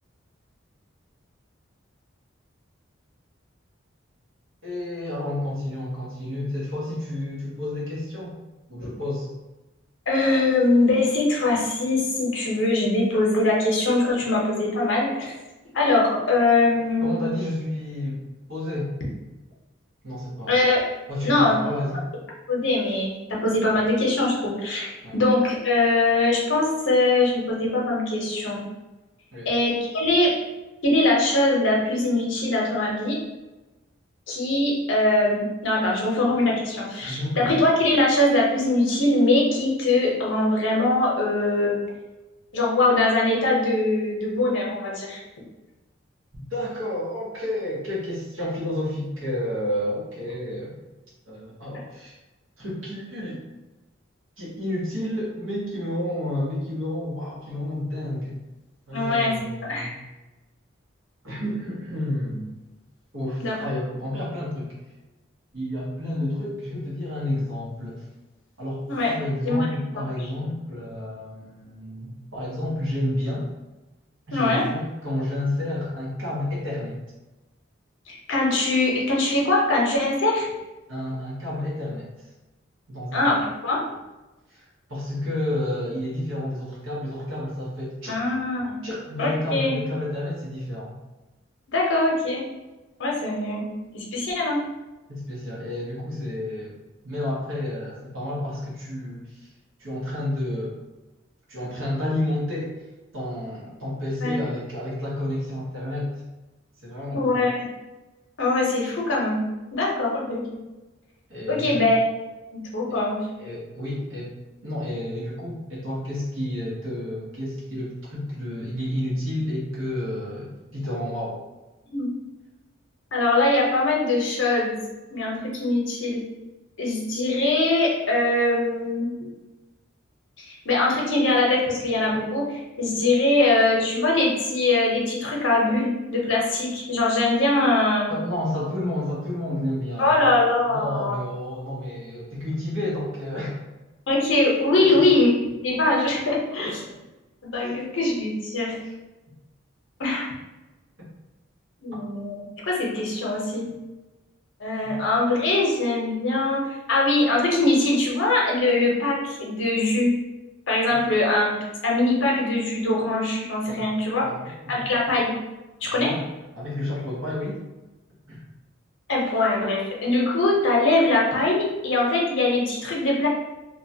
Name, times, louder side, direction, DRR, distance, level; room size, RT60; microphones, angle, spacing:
voice 1, 4.6-8.3 8.7-9.3 17.0-18.2 18.5-18.9 20.0-20.6 21.1-22.0 25.0-25.2 29.3-29.5 37.0-37.5 46.3-50.8 51.3-52.1 52.6-53.4 54.4-58.4 58.9-59.9 61.2-62.5 63.1-64.7 65.5-68.0 68.6-73.5 74.3-77.0 80.9-82.3 82.9-83.2 84.5-88.2 88.8-90.9 95.1-96.8 97.0-99.5 99.8-100.8 101.5-102.7 103.1-106.2 106.8-107.4 111.3-111.8 113.4-114.4 114.6-121.4 138.1-140.3 140.7-143.6 144.8-145.0 146.5-146.9 147.6-147.8 148.8-148.9 154.8-154.9 163.7-163.9 164.2-164.8 165.8-166.2 166.5-167.6 168.3-168.4, left 1 dB, 80° right, -6 dB, 1.2 m, -30 dB
voice 2, 10.1-15.4 15.7-17.1 20.5-20.8 21.2-21.6 22.5-28.6 29.5-30.3 30.8-33.2 34.3-41.8 42.5-45.2 58.9-59.4 59.6-59.9 63.4-63.5 68.9-69.1 69.4-69.7 74.3-74.7 78.1-80.5 83.1-83.9 88.1-88.8 89.2-89.8 91.7-92.5 93.0-93.7 93.9-94.6 104.2-104.4 107.1-107.6 108.4-109.4 109.7-110.4 111.5-112.0 112.5-113.3 121.9-122.1 123.1-124.8 125.1-126.2 126.8-129.1 130.4-138.1 140.0-141.2 144.1-145.3 145.6-146.7 147.4-148.8 150.0-150.3 151.8-153.7 154.6-160.1 160.7-164.3 164.7-165.4 165.8-166.1 169.1-173.3, left 2 dB, 70° left, -3 dB, 0.7 m, -22 dB
2.8 x 2.3 x 2.7 m, 1.1 s
head